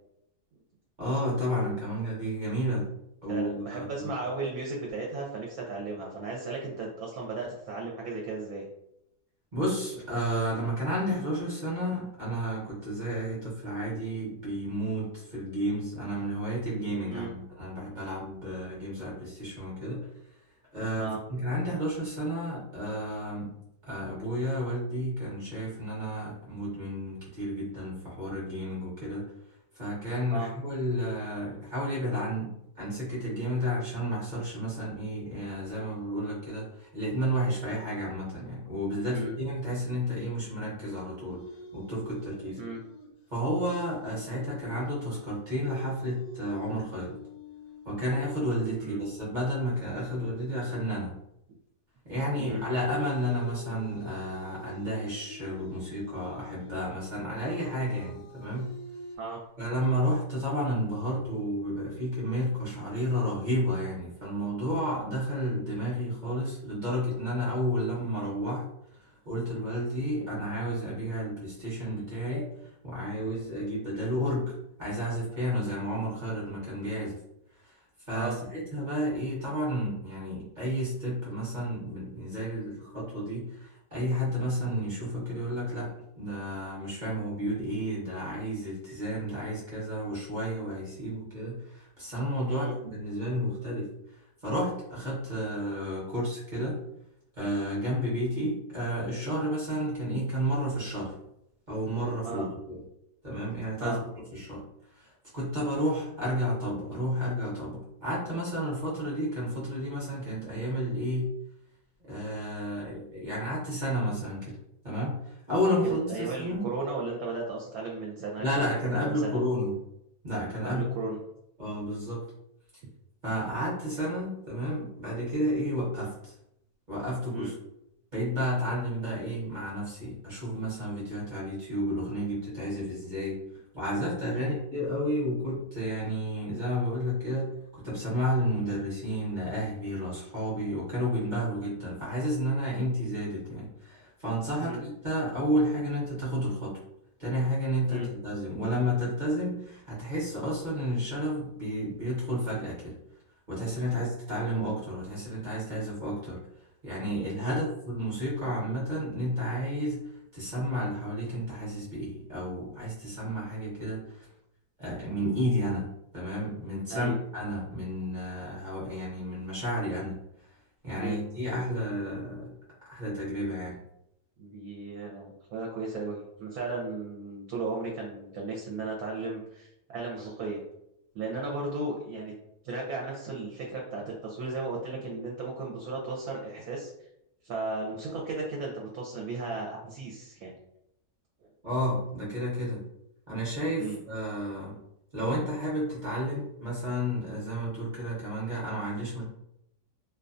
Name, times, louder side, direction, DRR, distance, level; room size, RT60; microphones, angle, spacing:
voice 1, 1.0-2.8 3.2-4.1 9.5-20.1 20.7-23.5 23.9-29.2 29.7-41.4 41.7-42.6 43.3-47.2 47.8-51.1 52.0-58.7 59.6-68.6 69.0-72.4 72.8-74.5 74.8-77.2 77.7-77.8 78.1-93.9 94.4-96.8 97.4-101.2 101.7-102.8 103.2-104.6 104.9-111.3 112.1-114.6 114.8-116.7 118.4-119.8 120.2-120.8 121.6-122.2 123.2-126.3 126.9-127.5 128.1-133.4 133.7-146.7 147.2-152.9 153.5-156.4 156.8-164.3 164.8-165.9 166.1-170.2 170.8-172.5 172.9-173.8 191.6-192.8 193.3-194.8 195.1-199.2, equal, 40° right, -7 dB, 0.7 m, -31 dB
voice 2, 3.3-8.6 17.0-17.3 21.0-21.2 30.3-30.5 39.1-39.3 42.6-42.8 48.8-49.0 52.4-52.6 59.2-59.4 78.1-78.4 92.5-92.7 102.2-102.5 103.8-104.0 115.8-119.4 120.6-121.2 127.3-127.5 134.3-134.5 144.6-144.8 147.9-148.1 157.4-157.6 166.9-167.2 171.0-171.2 174.4-180.6 181.1-182.3 182.6-186.9 187.4-190.5 193.8-194.0, right 3 dB, 75° right, -2 dB, 1.0 m, -35 dB
sound 1, 40.9-51.0 52.5-59.2, left 2 dB, 80° left, 1.1 m, -47 dB
2.6 x 2.2 x 2.4 m, 0.80 s
omnidirectional pair, 1.6 m